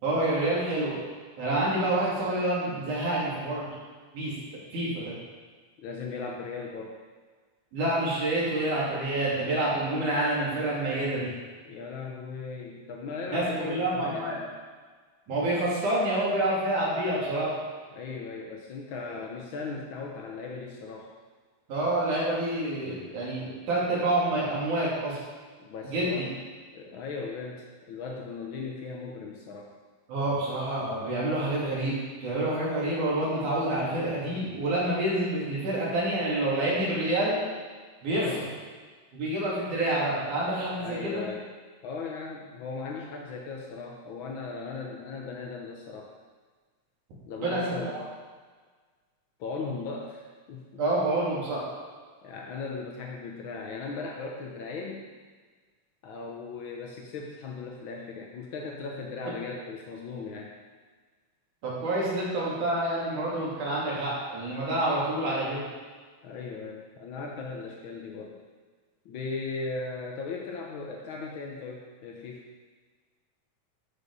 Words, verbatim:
اه الريال حلوه. انا عندي بقى واحد صاحبي بقى مزهقني في حوار بيس ده فيفا ده. لازم يلعب بريال برضه. لا مش ريال يلعب بالريال، ده بيلعب بنجوم العالم الفرقه الميته دي. يا لهوي، طب ما يلعب ماسك كلها مع بريال. بعض. ما هو بيخسرني، هو بيعرف يلعب بيها بصراحه. ايوه ايوه، بس انت مش سهل انك تتعود على اللعيبه دي الصراحه. اه اللعيبه دي يعني تلات ارباعهم اموات اصلا. بس هو. جدي. ايوه بجد. الوقت رونالدينيو فيها مجرم الصراحه. اه بصراحة بيعملوا حاجات غريبة، بيعملوا حاجات غريبة، والواد متعود على الفرقة دي، ولما بينزل لفرقة تانية يعني لو لعبني بالريال بيخسر وبيجيبها في الدراع. بقى عندك حد زي ايوه كده؟ ايوه. اه يعني هو ما عنديش حاجه زي كده الصراحه، هو انا انا انا البني ادم ده الصراحه. لما ربنا يكون بيخسر. بعونهم بقى. اه بقولهم صح. يعني انا اللي بتحكم في الدراع، يعني انا امبارح جربت الدراعين او بس كسبت الحمد لله في الاخر، يعني المشكله كانت طلعت في الدراع بجد مش مظلوم يعني. طب كويس ان انت قلتها، يعني المرة دي وانت كان عندك حق، انما ده على طول على كده. ايوه ايوه، انا عارف انا الاشكال دي برضه. ب... طب ايه بتلعب بتلعب ايه تاني طيب غير فيفا؟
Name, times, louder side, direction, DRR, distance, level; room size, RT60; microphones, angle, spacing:
voice 1, 0.0-1.0 1.4-3.7 4.1-5.1 7.7-11.3 13.3-14.4 15.3-17.6 21.7-25.2 25.8-26.3 30.1-37.4 38.0-38.3 39.1-41.3 47.4-47.6 47.9-48.0 50.8-51.6 61.6-65.6, right 1 dB, 85° right, -7 dB, 4.1 m, -28 dB
voice 2, 5.8-7.0 11.7-14.5 17.9-21.1 25.6-26.4 26.7-29.7 38.1-38.6 40.8-41.4 41.8-46.1 47.3-48.0 49.4-50.8 52.2-55.1 56.0-60.5 66.2-68.4 69.0-72.5, left 4 dB, 85° left, 0 dB, 1.1 m, -38 dB
11.0 x 5.1 x 5.4 m, 1.5 s
omnidirectional pair, 3.4 m